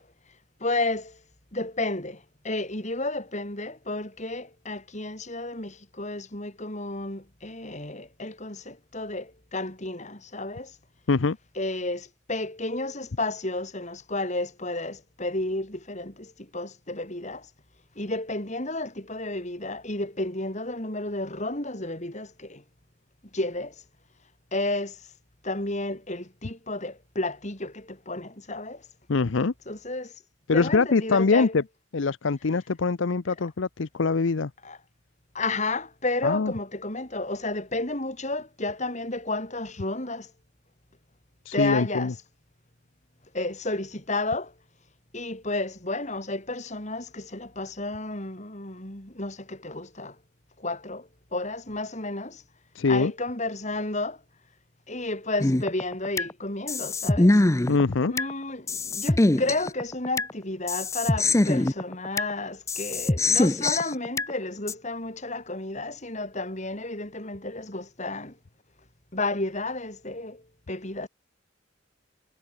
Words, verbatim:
Pues depende. Eh, y digo depende porque aquí en Ciudad de México es muy común eh, el concepto de cantina, ¿sabes? Ujú. Es pequeños espacios en los cuales puedes pedir diferentes tipos de bebidas y dependiendo del tipo de bebida y dependiendo del número de rondas de bebidas que lleves, es también el tipo de platillo que te ponen, ¿sabes? Ujú. Entonces, Pero es tengo gratis entendido que también. hay... Te, en las cantinas te ponen también platos gratis con la bebida. Ajá, pero Ah, como te comento, o sea, depende mucho ya también de cuántas rondas te sí, entiendo. hayas eh, solicitado. Y pues bueno, o sea, hay personas que se la pasan, no sé qué te gusta, cuatro horas más o menos, ahí Sí. conversando y pues bebiendo y comiendo, ¿sabes? nine, Ujú. Mm, yo eight, creo que es una actividad para seven, personas que no six, solamente les gusta mucho la comida, sino también evidentemente les gustan variedades de bebidas.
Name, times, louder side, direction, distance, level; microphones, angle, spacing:
voice 1, 0.6-1.2 1.5-10.8 11.6-17.5 18.0-22.6 23.3-23.8 24.5-25.0 25.4-28.9 29.7-30.1 30.5-31.5 33.3-33.4 34.6-34.8 35.3-40.3 41.5-42.1 43.3-44.5 45.1-50.2 50.6-52.4 52.9-54.2 54.9-57.4 58.1-68.4 69.1-71.1, left 2 dB, 35° left, 4.3 m, -32 dB
voice 2, 29.1-29.5 30.5-31.6 31.9-34.5 36.2-36.5 41.5-42.1 52.8-53.1 57.7-58.1, left 4 dB, 75° left, 0.7 m, -23 dB
sound 1, 55.4-56.3 56.7-58.3 58.7-60.3 60.7-62.3 62.7-64.3 64.7-64.8, left 2 dB, 15° left, 0.5 m, -23 dB
head